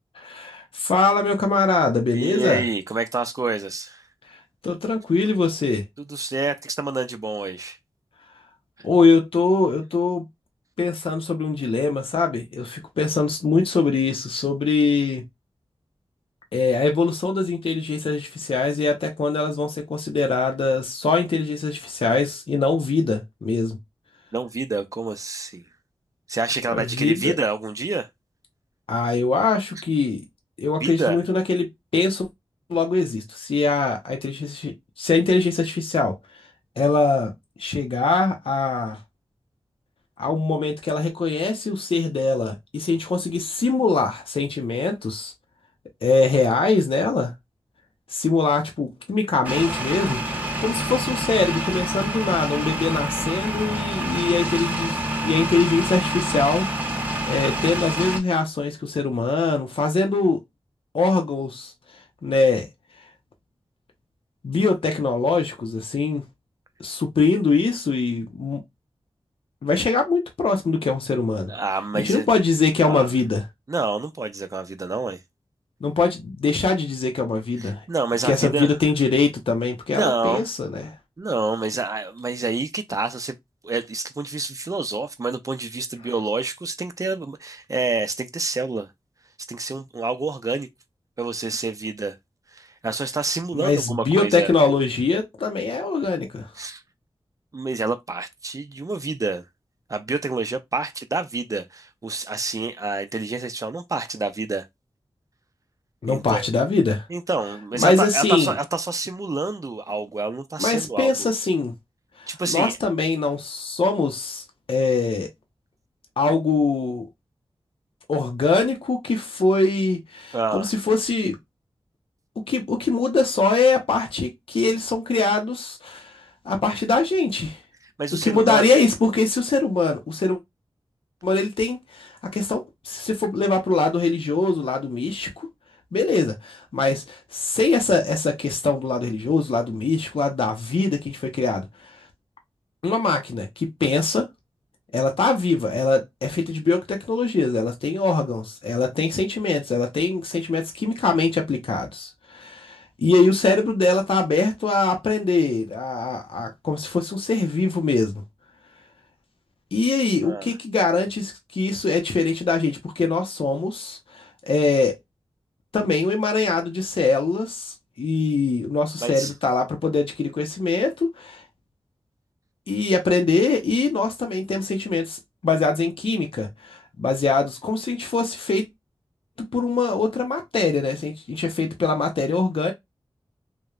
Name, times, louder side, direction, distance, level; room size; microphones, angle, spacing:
voice 1, 0.1-2.6 4.6-5.8 8.8-10.2 10.8-15.2 16.5-23.8 26.7-27.3 28.9-30.2 30.6-32.3 32.7-36.2 36.8-37.3 37.6-39.0 40.2-45.3 46.0-47.3 48.1-60.4 60.9-61.7 62.2-62.7 64.4-66.2 66.8-68.6 69.6-71.5 71.9-73.4 75.8-77.8 78.2-80.9 93.5-96.5 106.0-107.1 107.7-108.5 110.6-111.7 112.2-115.3 116.2-117.1 118.1-121.4 122.5-127.6 128.2-130.4 131.2-135.5 135.9-142.0 142.8-144.3 144.9-158.2 159.7-165.0 165.7-171.4 172.7-178.6 179.4-182.7, left 4 dB, 75° left, 0.5 m, -22 dB
voice 2, 2.1-4.0 6.1-7.8 24.3-25.6 26.3-28.1 30.8-31.2 71.5-72.3 72.8-73.1 73.7-75.2 77.6-78.8 79.9-80.4 81.2-83.3 83.6-88.9 89.5-90.7 91.2-92.2 92.5-94.5 96.5-96.8 97.5-99.4 99.9-104.7 106.1-106.5 107.1-111.3 112.3-112.8 120.3-120.7 128.0-128.8 160.2-160.5 169.0-169.3, right 3 dB, 35° right, 0.4 m, -27 dB
sound 1, 49.4-58.2, right 1 dB, 15° right, 0.8 m, -27 dB
3.0 x 2.1 x 2.3 m
wide cardioid pair, 85°, 9 cm